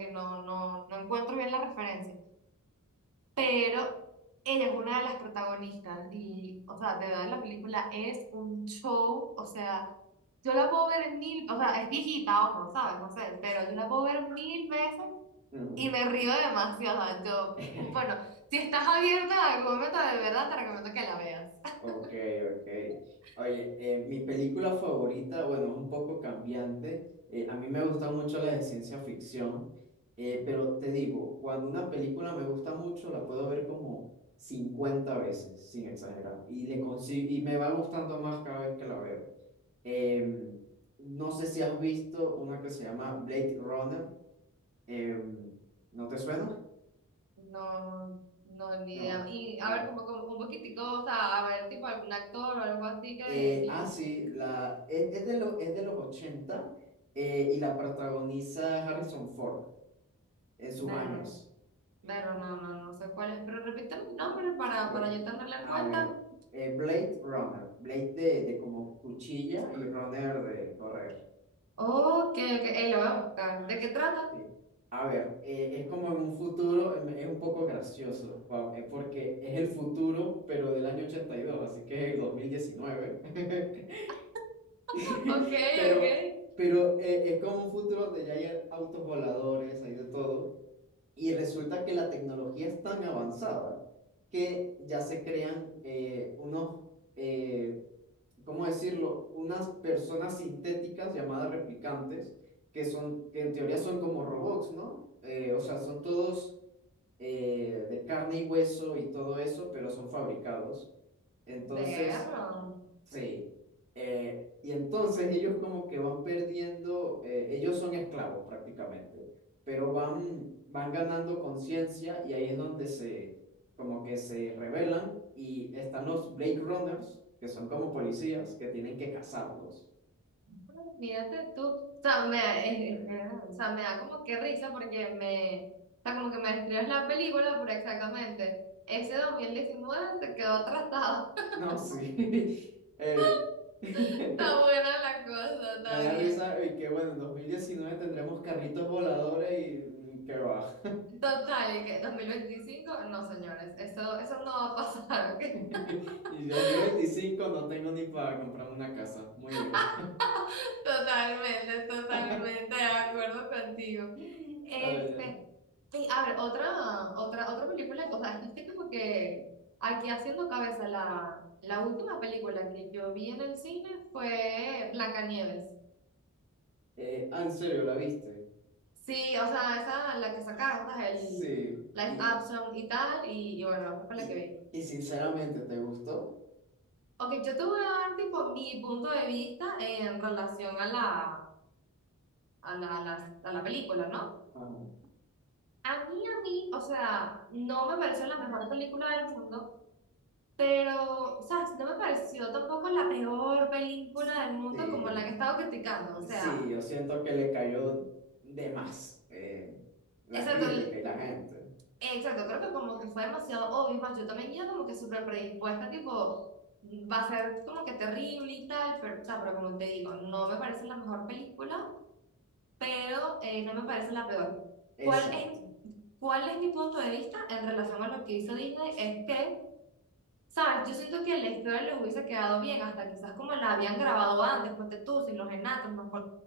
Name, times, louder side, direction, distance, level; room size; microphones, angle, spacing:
voice 1, 0.0-2.1 3.4-4.0 4.5-10.0 10.4-15.1 15.8-21.8 47.5-53.7 60.7-61.3 62.0-66.2 71.8-74.4 85.0-86.3 111.6-112.8 130.5-135.6 136.0-138.6 138.9-142.0 143.2-143.5 143.9-146.4 151.2-157.0 159.5-164.2 164.6-165.3 165.9-169.5 169.8-175.7 179.1-181.6 181.9-184.5 187.2-191.5 192.6-194.3 195.8-199.7 200.6-206.7 210.3-210.9 212.0-216.4 216.8-222.0 222.8-224.6 225.1-225.5 225.8-225.9 226.2-229.6 230.6-236.2, right 3 dB, 75° right, 0.6 m, -33 dB
voice 2, 15.5-15.9 17.6-17.9 21.8-22.9 23.4-27.0 27.3-29.6 30.2-34.0 34.4-39.2 39.8-40.5 41.0-44.1 44.9-45.5 45.9-46.5 48.9-49.1 49.6-49.8 53.3-56.7 57.1-59.6 60.6-61.4 64.8-65.0 65.6-66.0 66.5-71.1 74.3-74.4 74.9-84.2 84.9-86.1 86.6-90.5 91.2-93.8 94.3-96.7 97.2-97.7 98.5-102.3 102.7-106.5 107.2-110.8 111.5-112.2 113.1-113.5 114.0-114.4 114.6-119.2 119.7-123.3 123.8-127.1 127.4-129.8 132.9-133.0 141.5-142.7 143.0-143.3 143.8-144.5 145.9-151.1 155.9-160.1 162.1-162.4 163.0-163.1 164.2-165.4 177.0-178.4 181.4-181.8 182.1-182.2 184.2-184.3 184.7-186.3 194.5-194.8 204.7-205.3 206.2-208.1 208.4-209.8 210.3-211.7 225.0-225.4, right 1 dB, 30° right, 0.6 m, -34 dB
3.3 x 2.4 x 2.3 m
head